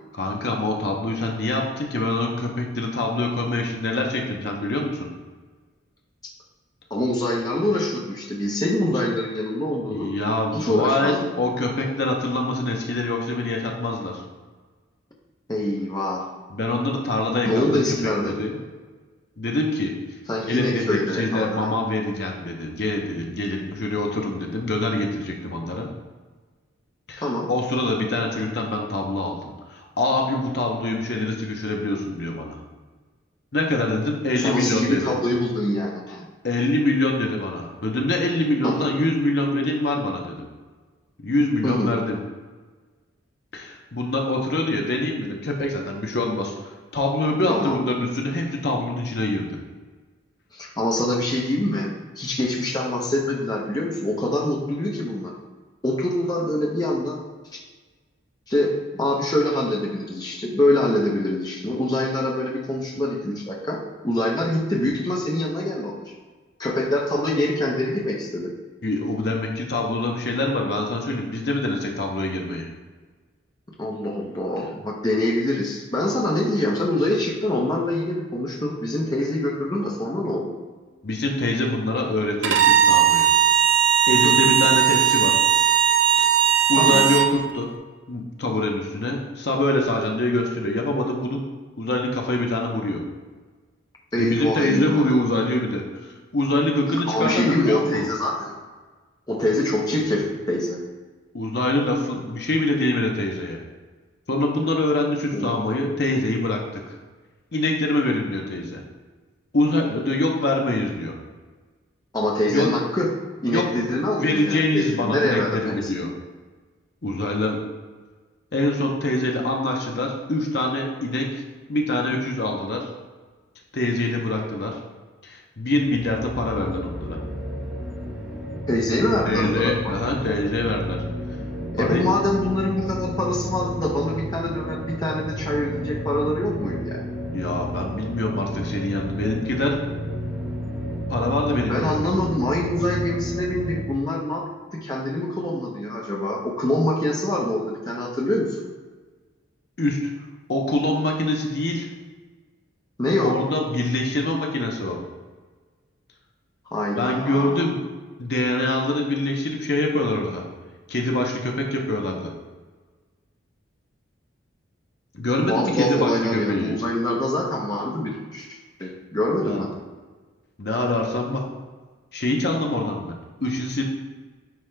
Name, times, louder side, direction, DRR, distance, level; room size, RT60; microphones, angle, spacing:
voice 1, 0.1-5.1 9.9-14.2 16.5-18.6 19.4-19.9 20.4-25.9 27.1-32.6 33.5-35.1 36.4-40.5 41.2-42.2 43.5-46.5 46.9-49.6 68.8-72.7 81.0-83.3 84.1-85.4 86.2-86.3 86.7-87.7 88.1-91.4 91.8-93.0 94.2-95.8 96.3-98.0 101.3-103.6 104.3-106.8 107.5-108.8 109.5-111.2 112.5-112.7 113.5-113.8 114.2-116.1 117.0-117.6 118.5-121.3 121.7-122.9 123.7-124.8 125.2-127.2 129.2-131.0 131.8-132.1 137.3-139.8 141.1-142.2 149.8-150.1 150.5-151.9 153.2-155.0 156.9-157.8 158.2-160.4 160.9-162.3 165.1-166.8 169.4-169.7 170.6-171.4 172.1-173.1 173.4-173.8, left 2 dB, 55° left, 1 dB, 0.8 m, -24 dB
voice 2, 6.9-10.1 10.5-11.3 15.5-16.3 17.5-18.4 20.3-21.7 27.2-27.5 34.4-36.2 38.6-38.9 41.6-42.0 47.5-47.8 50.5-55.3 55.8-57.2 57.5-57.6 58.5-66.1 66.6-68.5 73.8-80.5 84.2-84.5 86.8-87.0 94.1-95.1 97.1-98.6 99.3-100.9 105.3-105.6 112.1-113.1 113.4-115.9 128.7-130.0 131.7-137.1 141.7-144.4 144.7-148.7 153.0-153.3 156.7-157.7 165.5-169.7, left 1 dB, 20° left, -2 dB, 0.7 m, -25 dB
Bowed string instrument, 82.4-87.3, right 9 dB, 70° right, 0.6 m, -18 dB
sound 1, 125.8-143.8, equal, 10° right, 1.3 m, -31 dB
9.3 x 4.8 x 2.2 m, 1.3 s
head